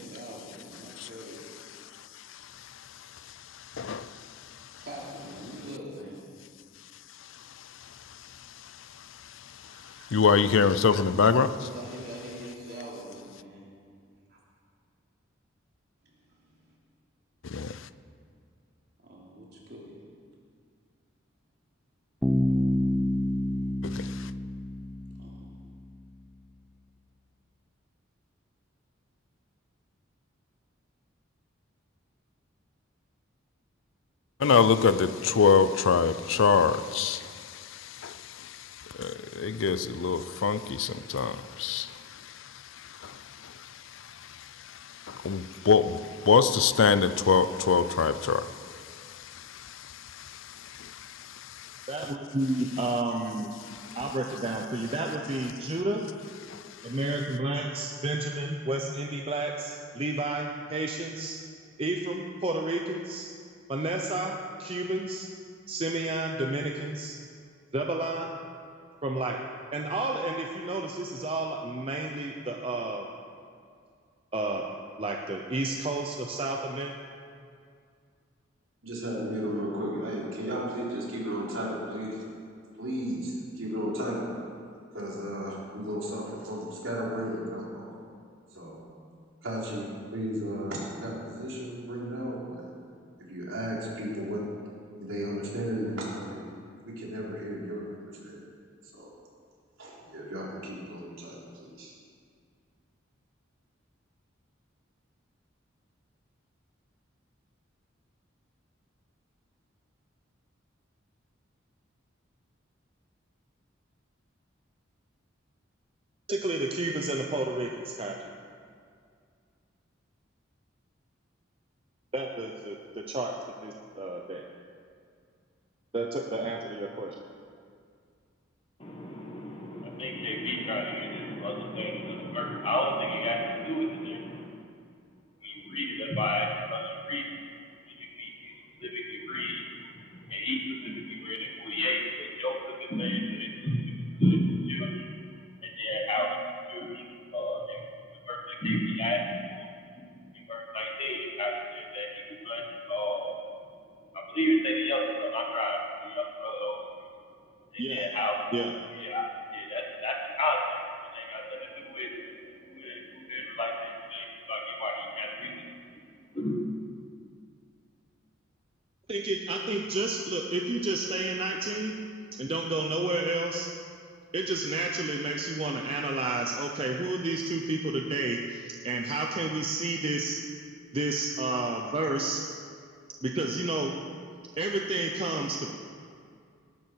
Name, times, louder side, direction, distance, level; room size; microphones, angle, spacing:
voice 1, 0.0-1.4 4.8-6.2 9.6-10.2 11.6-13.7 14.3-14.4 16.0-16.7 19.0-20.0 23.5-23.7 25.2-25.5 53.1-53.3, right 1 dB, 55° right, 3.3 m, -44 dB
voice 2, 1.8-4.9 7.2-11.7 17.4-17.9 23.8-24.3 34.4-51.9 53.7-54.0 56.5-57.0, left 5 dB, 80° left, 0.5 m, -27 dB
Bass guitar, 22.2-25.9, left 1 dB, 5° left, 0.7 m, -28 dB
voice 3, 51.9-53.5 54.0-56.1 56.8-61.4 61.8-63.3 63.7-65.3 65.7-67.2 67.7-68.3 69.0-69.4 69.7-73.1 74.3-74.7 75.0-76.9 116.3-118.3 122.1-123.3 123.6-124.4 125.9-127.1 157.8-158.1 158.5-158.7 169.1-173.7 174.3-180.4 180.9-182.4 183.2-183.9 184.6-185.7, right 2 dB, 30° right, 0.8 m, -31 dB
voice 4, 78.8-82.2 82.8-84.2 84.9-87.9 88.5-88.8 89.4-92.7 93.3-94.4 95.0-96.5 97.0-97.9 98.2-98.4 98.9-99.1 99.8-101.9, equal, 85° right, 4.0 m, -34 dB
voice 5, 128.8-134.5 135.4-137.3 138.0-138.5 138.8-139.6 140.3-143.9 144.2-145.1 145.6-146.4 146.7-147.0 147.3-147.8 148.3-149.7 150.5-153.3 154.1-156.8 157.7-158.4 158.9-160.9 161.1-162.2 162.7-165.6 166.3-166.6, left 1 dB, 25° left, 1.6 m, -32 dB
18.5 x 12.5 x 4.7 m
head